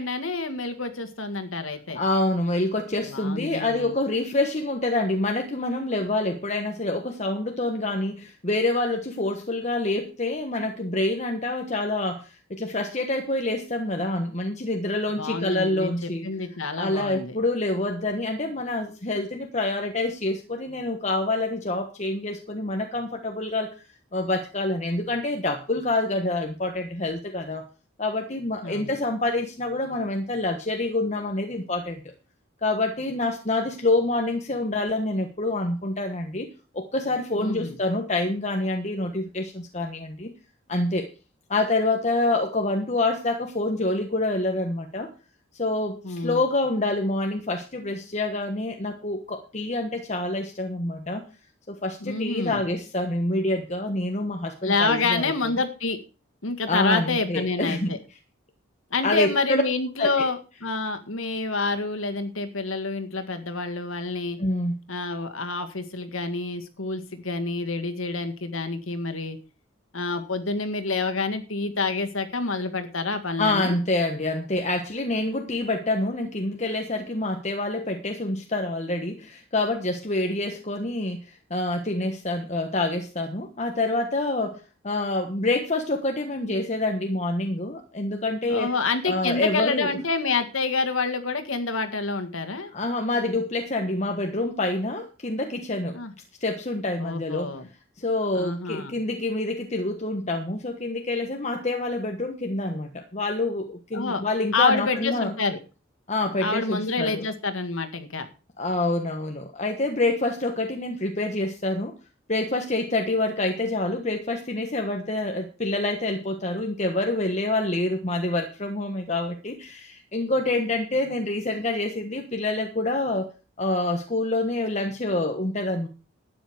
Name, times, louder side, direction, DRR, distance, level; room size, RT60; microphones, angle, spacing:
voice 1, 0.0-2.0 3.1-3.9 15.2-17.3 28.6-29.0 37.3-37.8 46.0-46.4 52.0-52.6 54.6-56.0 56.4-58.0 58.9-64.4 64.9-69.4 69.9-73.7 88.5-92.7 95.9-96.1 97.0-97.7 98.4-99.0 103.9-104.2 104.5-105.6 106.4-108.3, left 3 dB, 85° left, 8 dB, 1.9 m, -28 dB
voice 2, 1.9-16.3 16.8-23.7 24.1-27.6 28.0-32.0 32.6-36.5 36.7-40.3 40.7-41.1 41.5-45.1 45.5-51.2 51.7-55.3 56.7-57.9 59.0-59.6 60.0-60.3 64.4-64.8 73.4-88.7 89.0-89.9 92.7-96.0 96.4-97.5 98.0-105.3 106.1-107.3 108.6-111.9 112.3-123.3 123.6-125.9, left 2 dB, 35° left, 4 dB, 1.3 m, -27 dB
12.5 x 9.4 x 5.0 m, 0.34 s
head